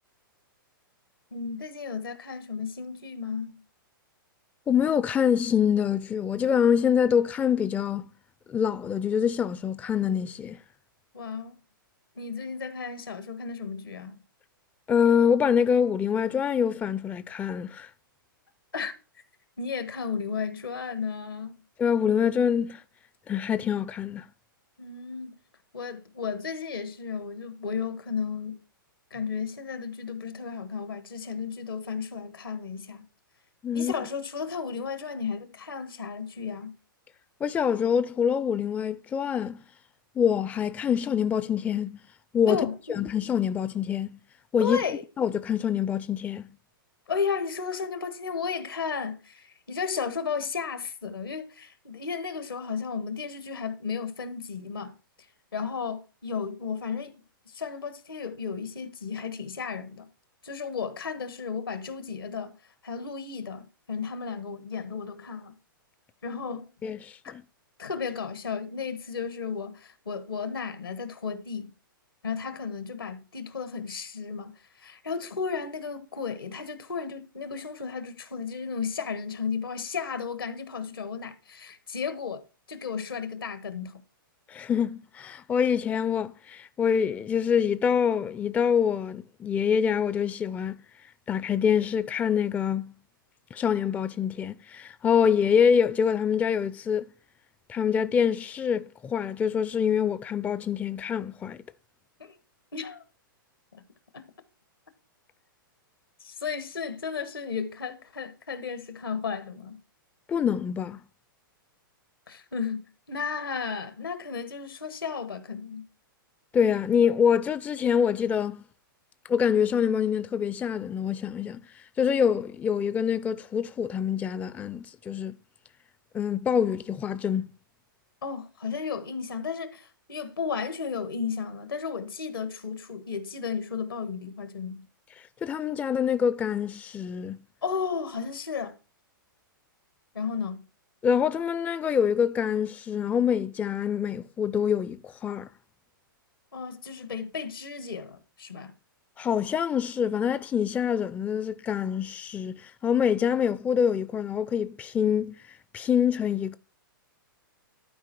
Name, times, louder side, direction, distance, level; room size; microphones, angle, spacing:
voice 1, 1.3-3.6 11.1-11.6 12.1-14.2 18.7-18.9 19.6-21.5 24.8-25.3 25.7-28.6 29.1-33.1 33.7-36.7 42.5-43.0 44.6-45.0 47.1-54.9 55.5-57.1 57.5-60.1 60.4-62.6 62.8-65.5 66.2-66.7 67.2-67.3 67.8-71.7 72.2-84.0 102.2-102.4 102.7-103.0 103.7-103.8 104.1-104.2 106.2-109.8 112.3-115.9 128.2-134.9 137.6-138.7 140.1-140.6 146.5-148.7, left 6 dB, 90° left, 1.4 m, -34 dB
voice 2, 4.7-8.1 8.5-10.6 14.9-17.9 21.8-22.8 23.3-24.3 33.6-33.9 37.4-39.6 40.2-42.0 42.3-44.2 44.5-44.8 45.2-46.5 66.8-67.4 84.5-90.8 91.3-92.9 93.5-97.1 97.7-101.6 110.3-111.0 116.5-118.6 119.3-125.4 126.1-127.5 135.4-137.4 141.0-145.5 149.2-156.6, left 7 dB, 15° left, 0.3 m, -25 dB
12.0 x 4.6 x 4.5 m
hypercardioid pair, 120°, 12 cm